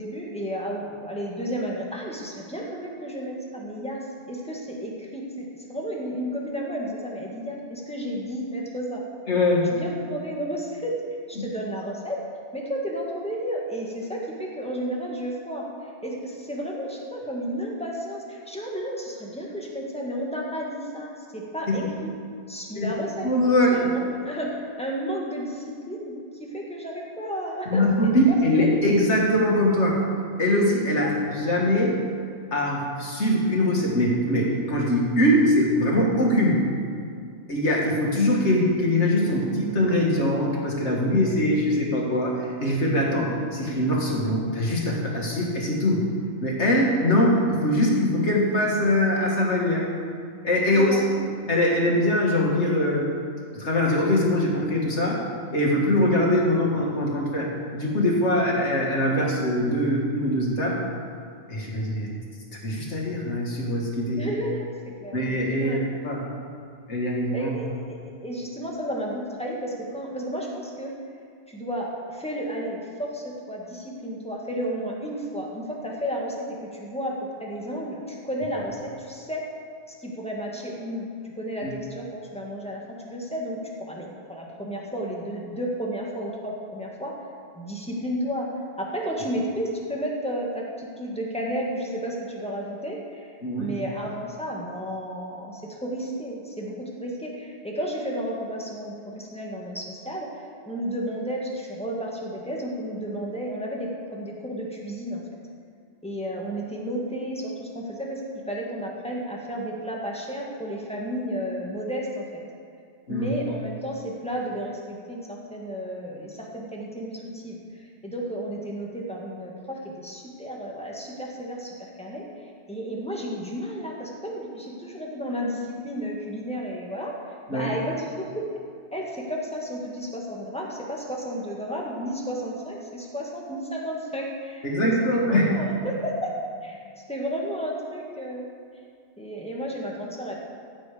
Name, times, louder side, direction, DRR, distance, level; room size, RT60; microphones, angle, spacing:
voice 1, 0.0-4.0 4.3-9.0 9.7-11.0 11.3-12.2 12.5-15.7 16.0-22.1 22.5-26.2 26.5-28.8 31.0-31.3 50.6-51.0 64.2-64.7 65.0-65.2 65.6-65.8 67.3-70.9 71.5-79.4 80.0-81.1 81.4-87.1 87.5-88.5 88.8-93.3 93.6-105.2 106.0-112.4 113.1-117.6 118.0-122.3 122.7-127.1 127.5-128.5 128.9-136.3 136.6-136.8 137.1-138.4 139.2-140.3, equal, 5° left, -3 dB, 1.8 m, -32 dB
voice 2, 9.3-9.7 11.4-11.5 21.7-21.9 22.7-22.9 23.2-23.9 27.7-30.0 30.4-32.0 32.5-36.6 37.5-46.0 46.4-49.9 50.4-50.9 51.5-53.0 53.6-55.2 55.5-60.8 61.5-62.1 62.5-64.3 65.1-65.8 66.0-66.2 66.9-67.5 81.6-81.7 93.4-93.7 113.1-113.3 127.5-127.7 134.6-135.5, left 1 dB, 70° left, -2 dB, 2.3 m, -22 dB
15.0 x 7.7 x 5.1 m, 2.3 s
omnidirectional pair, 1.2 m